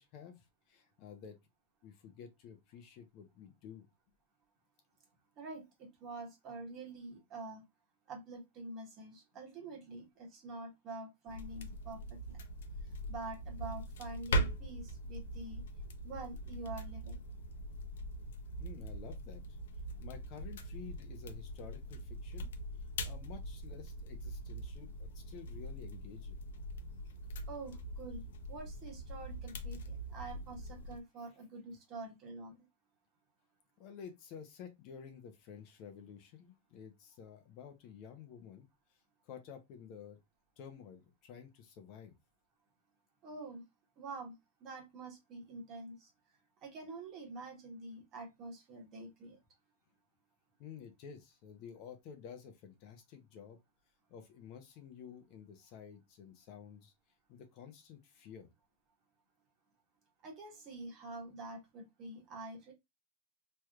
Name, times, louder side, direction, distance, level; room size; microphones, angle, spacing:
voice 1, 0.0-1.4 1.8-3.9 18.6-22.5 23.0-26.4 33.8-40.2 40.6-42.2 50.6-53.6 54.1-56.9 57.3-58.5, left 7 dB, 35° left, 0.6 m, -52 dB
voice 2, 5.4-7.6 8.1-12.0 12.3-12.4 13.1-15.6 16.0-17.2 27.5-28.2 28.5-32.6 43.2-43.6 44.0-44.3 44.6-46.1 46.6-49.4 60.2-62.7, right 2 dB, 25° right, 1.2 m, -46 dB
sound 1, 11.3-31.0, right 1 dB, 75° left, 0.7 m, -42 dB
3.1 x 3.1 x 2.3 m
supercardioid pair, 160°, 0 cm